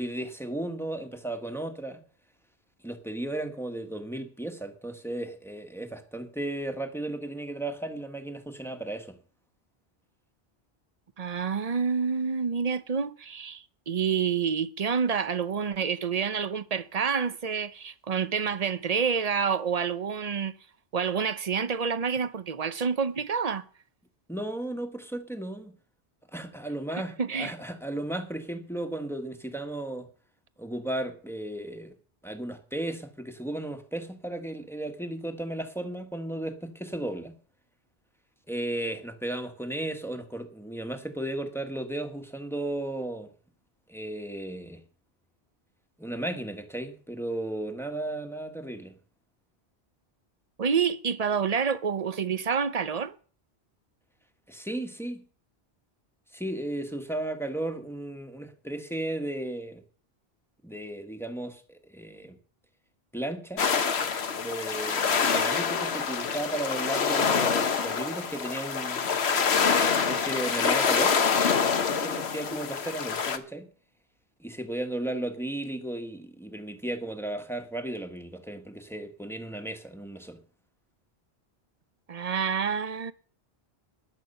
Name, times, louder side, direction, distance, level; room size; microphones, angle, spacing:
voice 1, 0.0-2.0 2.8-9.2 24.3-25.8 26.3-30.1 30.6-31.9 32.2-37.3 38.5-43.3 43.9-44.8 46.0-49.0 54.5-55.2 56.3-59.8 60.6-62.4 63.1-63.6 64.3-69.1 70.1-71.2 71.9-73.7 74.4-80.4, right 1 dB, ahead, 1.5 m, -35 dB
voice 2, 11.2-20.6 20.9-23.7 27.2-27.5 50.6-53.1 82.1-83.1, right 6 dB, 40° right, 0.8 m, -28 dB
sound 1, 63.6-73.4, left 6 dB, 75° left, 1.3 m, -26 dB
13.5 x 10.5 x 5.6 m
omnidirectional pair, 1.1 m